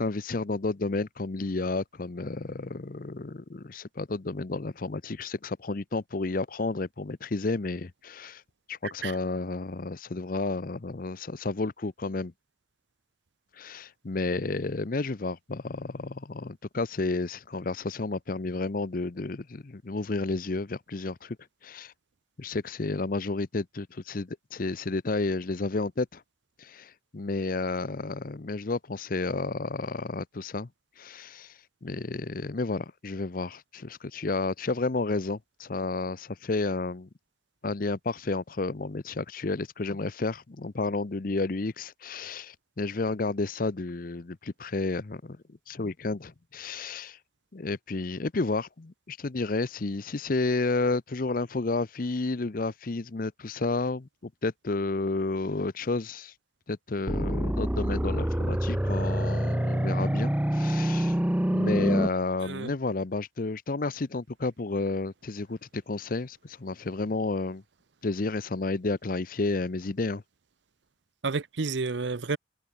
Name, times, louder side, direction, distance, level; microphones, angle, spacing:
voice 1, 0.0-8.4 8.7-12.3 13.6-21.4 21.6-21.9 22.4-26.2 26.6-30.7 31.0-31.5 31.8-37.1 37.6-47.2 47.5-54.1 54.4-56.3 56.7-61.2 61.5-67.6 68.0-70.2, left 3 dB, 50° left, 0.7 m, -31 dB
sound 1, 57.1-62.1, right 1 dB, 10° right, 0.5 m, -26 dB
voice 2, 71.2-72.4, right 4 dB, 70° right, 0.8 m, -31 dB
head